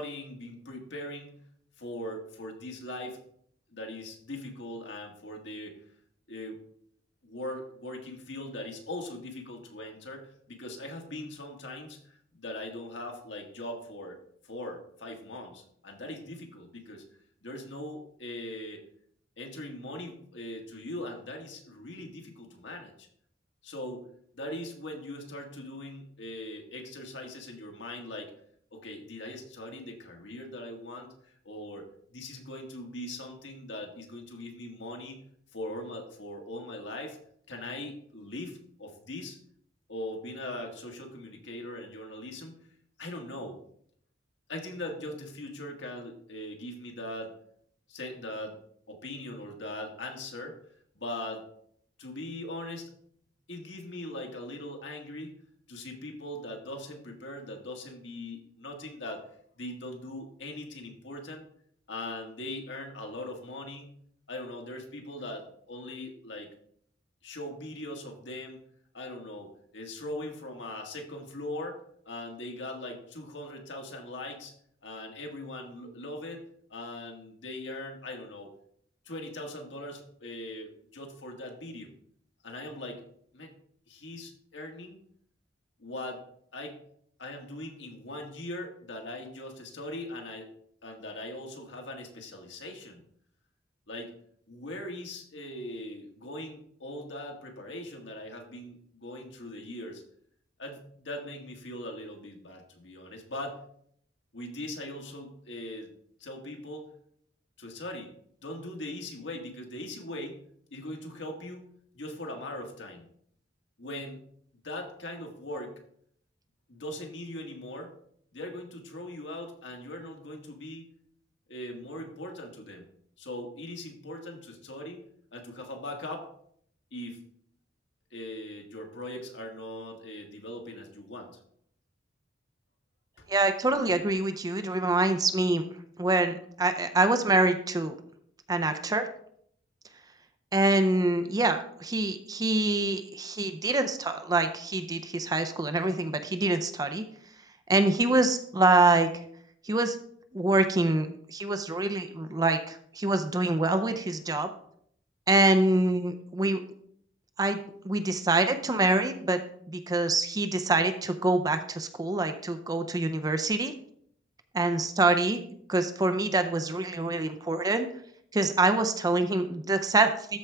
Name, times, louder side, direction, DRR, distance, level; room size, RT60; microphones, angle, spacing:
voice 1, 0.0-1.4 1.8-3.2 3.7-5.8 6.3-6.6 7.2-14.2 14.4-17.0 17.4-18.8 19.4-23.1 23.6-24.0 24.3-28.3 28.7-35.2 35.5-37.2 37.5-39.4 39.9-42.6 43.0-43.6 44.5-47.3 47.9-48.6 48.9-50.6 50.9-51.5 52.0-52.9 53.5-55.3 55.7-59.3 59.6-61.4 61.9-63.9 64.3-66.5 67.2-68.6 68.9-71.8 72.0-74.5 74.8-76.4 76.7-78.5 79.0-81.9 82.4-83.0 83.3-83.5 83.9-85.0 85.8-86.2 86.5-86.8 87.2-90.5 90.8-93.0 93.9-94.1 94.5-100.0 100.6-103.6 104.3-105.9 106.2-106.9 107.6-108.1 108.4-110.4 110.7-111.6 111.9-113.1 113.8-114.2 114.6-115.8 116.7-117.9 118.3-120.9 121.5-122.9 123.2-125.0 125.3-126.3 126.9-127.2 128.1-131.4 133.2-133.3, left 1 dB, 75° left, 2 dB, 1.6 m, -40 dB
voice 2, 133.3-135.6 136.0-138.0 138.5-139.1 140.5-147.0 147.7-149.2 149.6-150.0 150.3-154.5 155.3-156.6 157.4-159.4 159.7-163.7 164.5-165.4 165.7-167.9 168.3-170.4, right 2 dB, 20° right, 9 dB, 0.5 m, -25 dB
13.0 x 4.8 x 3.4 m, 0.66 s
head